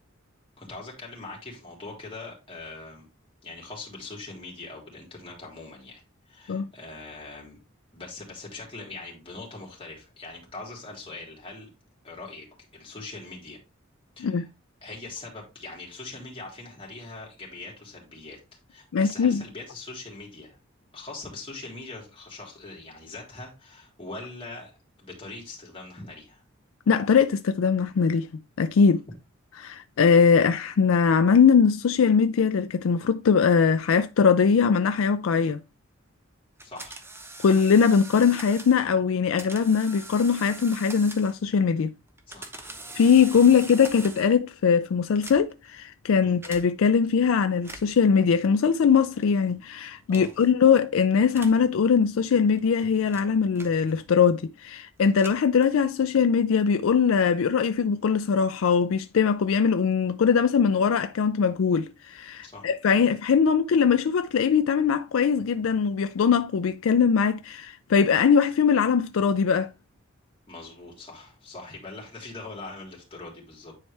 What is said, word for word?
كنت عاوز اتكلم معاكي في موضوع كده، آه، يعني خاص بالسوشيال ميديا او بالانترنت عموما يعني. مم. آه، بس بس بشكل يعني بنقطة مختلفة. يعني كنت عاوز اسأل سؤال: هل رأيك السوشيال ميديا مم. هي السبب؟ يعني السوشيال ميديا عارفين احنا ليها ايجابيات وسلبيات، بس هل أكيد. سلبيات السوشيال ميديا خاصة بالسوشيال ميديا شخص يعني ذاتها، ولا بطريقة استخدامنا احنا ليها؟ لا، طريقة استخدامنا احنا ليها أكيد. آه، احنا عملنا من السوشيال ميديا اللي كانت المفروض تبقى حياة افتراضية عملناها حياة واقعية. صح. كلنا بنقارن حياتنا، أو يعني أغلبنا بيقارنوا حياتهم بحياة الناس اللي على السوشيال ميديا. صح. في جملة كده كانت اتقالت في في مسلسل كان مم. بيتكلم فيها عن السوشيال ميديا، كان مسلسل مصري يعني. اه. بيقول له الناس عمالة تقول ان السوشيال ميديا هي العالم ال- الافتراضي. انت الواحد دلوقتي على السوشيال ميديا بيقول بيقول رأيه فيك بكل صراحة وبيشتمك وبيعمل، ومن كل ده مثلا من ورا اكونت مجهول. صح. في في حين ان هو ممكن لما يشوفك تلاقيه بيتعامل معاك كويس جدا وبيحضنك وبيتكلم معاك. فيبقى انهي واحد فيهم العالم افتراضي بقى؟ مظبوط. صح صح، يبقى اللي احنا فيه ده هو العالم الافتراضي بالظبط.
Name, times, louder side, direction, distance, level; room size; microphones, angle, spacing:
voice 1, 0.6-3.0 3.4-6.0 6.3-7.6 7.9-11.7 12.0-12.5 12.7-13.6 14.2-14.5 14.8-18.4 18.7-20.6 20.9-24.7 25.0-26.4 28.8-29.0 36.6-37.0 37.4-37.5 42.3-42.8 46.2-46.3 50.1-50.3 62.4-62.7 70.5-73.7, left 3 dB, 25° left, 3.3 m, -42 dB
voice 2, 18.9-19.4 26.9-28.3 28.6-29.0 29.6-35.6 37.4-41.9 42.9-69.7, left 6 dB, 75° left, 0.4 m, -21 dB
sound 1, 36.6-38.9 39.4-41.5 42.1-44.4 45.1-45.7 46.4-46.7 47.5-48.1 49.0-49.3 50.1-50.5 51.3-51.7 52.4-54.2 55.0-56.0, right 2 dB, 10° right, 0.9 m, -43 dB
9.8 x 4.5 x 3.3 m
head